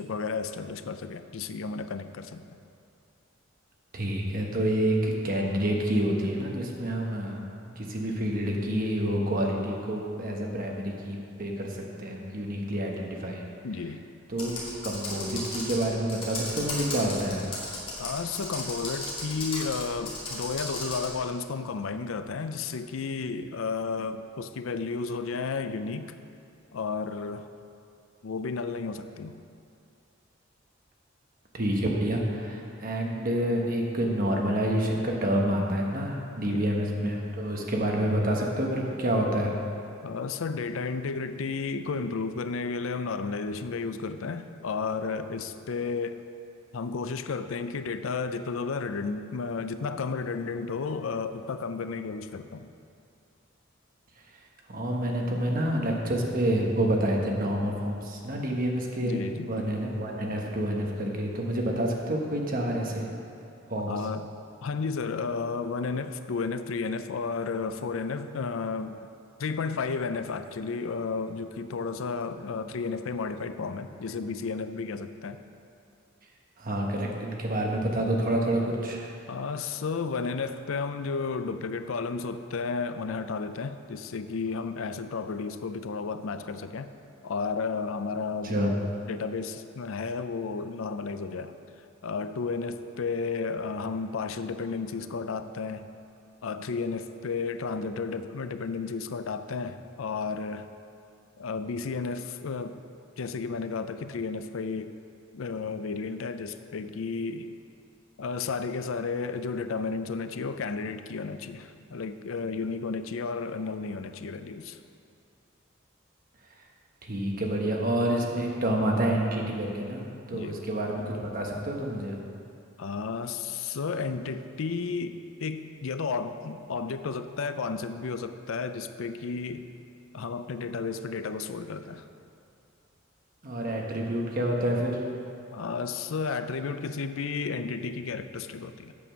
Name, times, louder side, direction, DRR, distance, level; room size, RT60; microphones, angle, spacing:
voice 1, 0.0-2.5 13.6-14.1 18.0-26.1 26.7-27.5 28.2-29.4 36.4-36.7 40.0-46.3 46.7-52.7 59.0-59.5 63.9-64.3 64.6-69.0 69.4-75.4 79.3-86.9 87.2-91.6 92.0-95.9 96.4-100.7 101.4-102.8 103.2-105.0 105.3-107.5 108.2-114.8 120.3-120.6 122.8-129.7 130.1-132.0 135.5-138.9, left 4 dB, 85° left, 10 dB, 0.5 m, -32 dB
voice 2, 3.9-7.4 7.8-13.4 14.3-14.5 14.8-17.5 31.5-39.6 54.7-59.2 59.5-63.1 63.7-63.9 76.6-79.1 88.4-88.7 117.1-120.0 120.3-122.2 133.4-135.0, right 1 dB, 45° right, 0 dB, 1.3 m, -28 dB
Computer keyboard, 14.3-21.1, left 2 dB, 30° left, 2.3 m, -36 dB
8.4 x 6.9 x 6.2 m, 2.5 s
head